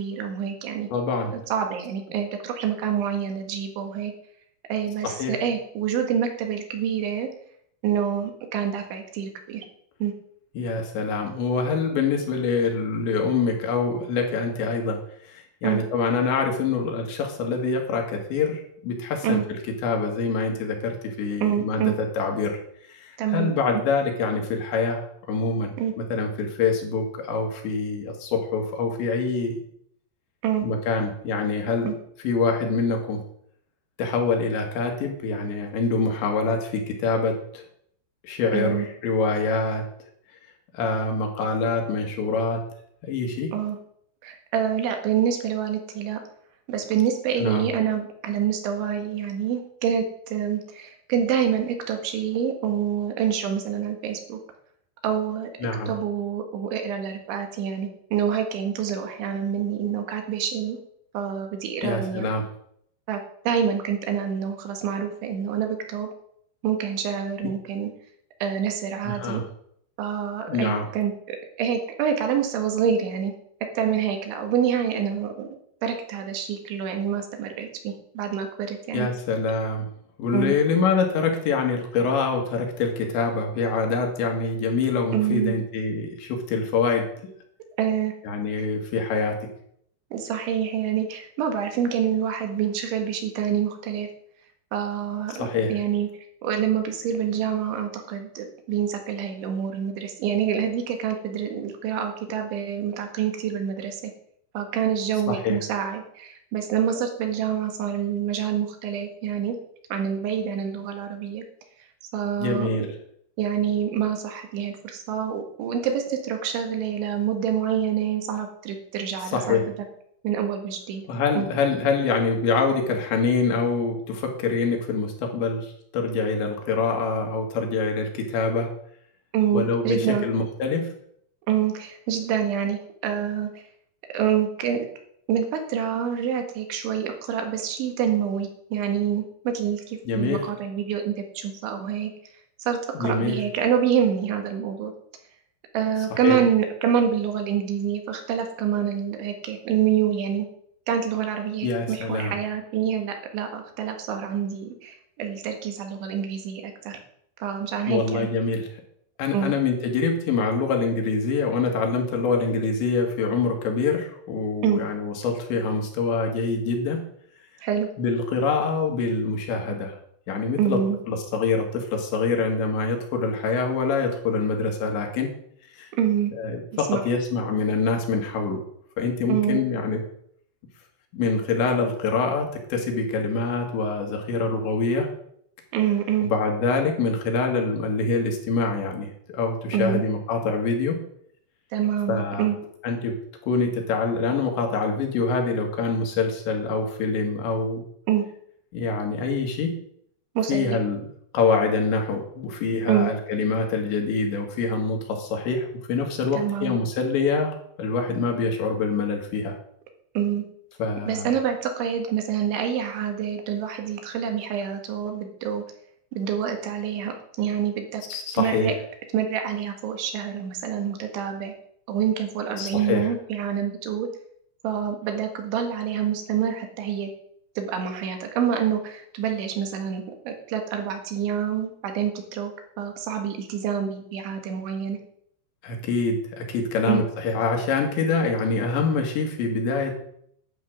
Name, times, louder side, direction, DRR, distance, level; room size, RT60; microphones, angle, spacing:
voice 1, 0.0-0.9 1.5-4.1 4.7-7.3 7.8-9.6 10.0-10.1 15.6-15.8 19.2-19.4 21.4-21.9 23.2-23.5 25.8-25.9 30.4-30.7 31.9-32.0 38.5-38.9 43.5-43.8 44.2-46.2 46.7-54.4 55.0-55.5 55.9-60.8 61.1-62.3 63.1-63.2 63.5-66.1 66.6-67.9 68.4-69.4 70.0-73.3 73.8-75.5 75.8-79.1 80.3-80.5 85.1-85.5 87.8-88.1 88.6-88.7 90.1-94.1 94.7-96.1 96.4-104.1 104.6-109.6 109.9-111.4 112.1-112.7 113.4-119.6 120.2-121.0 121.4-121.5 129.3-130.3 131.5-133.6 134.1-134.9 135.3-142.1 142.6-144.9 145.7-150.5 150.9-157.0 157.4-158.3 159.3-159.5 164.6-164.8 167.6-167.9 170.6-171.0 175.9-176.3 176.9-177.0 179.3-179.6 185.7-186.3 189.7-190.0 191.7-192.6 198.1-198.2 200.4-200.8 202.9-203.1 206.4-206.7 210.2-210.4 211.1-215.6 216.1-218.0 218.3-218.8 219.1-221.5 221.9-224.1 224.6-227.1 227.6-232.5 232.8-235.0 236.9-237.0, right 9 dB, 80° right, 4 dB, 4.1 m, -26 dB
voice 2, 0.9-1.3 5.0-5.4 10.6-22.6 22.9-29.6 30.6-31.9 32.2-33.2 34.0-37.6 38.2-39.8 40.7-42.6 43.0-43.5 47.4-47.7 55.6-55.9 61.8-62.5 69.1-69.4 70.5-70.9 78.9-79.9 80.2-87.1 88.2-89.5 95.4-95.8 105.3-105.6 112.4-112.9 119.3-119.6 121.1-128.7 129.5-130.9 140.1-140.4 143.0-143.4 146.1-146.4 151.6-152.4 157.9-158.7 159.2-167.0 168.0-170.0 170.3-170.8 171.1-175.3 175.7-175.9 176.3-178.6 179.0-180.0 181.1-185.1 186.2-191.0 192.1-192.5 192.8-193.1 193.4-197.8 198.7-199.7 200.5-201.1 201.3-209.6 210.8-211.3 218.1-218.7 222.6-223.1 235.6-239.9, left 4 dB, 75° left, 3 dB, 4.1 m, -25 dB
11.0 x 8.5 x 6.2 m, 0.67 s
omnidirectional pair, 5.3 m